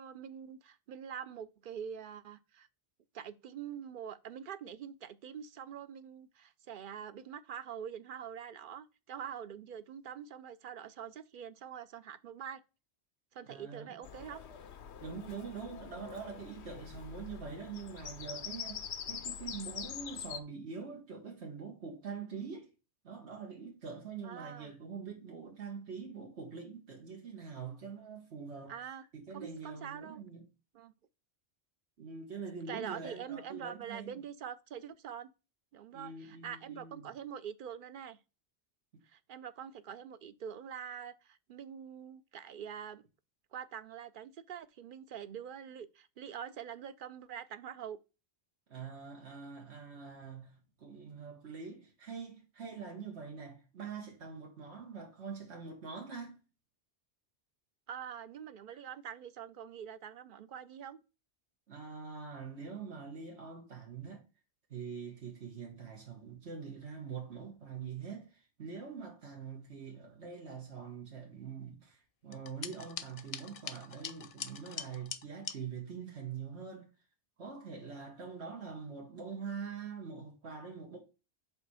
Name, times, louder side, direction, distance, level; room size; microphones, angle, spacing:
voice 1, 0.0-2.7 3.1-12.6 13.3-14.4 24.2-24.7 28.7-29.0 29.3-30.2 30.7-30.9 32.7-35.3 35.7-38.2 39.0-43.1 43.5-48.0 57.9-61.0, right 8 dB, 60° right, 0.7 m, -45 dB
voice 2, 13.5-14.0 15.0-22.7 23.0-28.7 29.1-30.5 32.0-34.2 35.9-37.1 48.7-56.4 58.7-58.8 61.7-64.2 64.7-76.9 77.4-81.0, right 5 dB, 90° right, 1.7 m, -44 dB
Bird vocalization bird call bird song, 14.0-20.4, left 8 dB, 85° left, 1.0 m, -44 dB
sound 1, 72.3-75.6, left 6 dB, 45° left, 0.5 m, -43 dB
5.4 x 4.1 x 6.1 m
omnidirectional pair, 1.1 m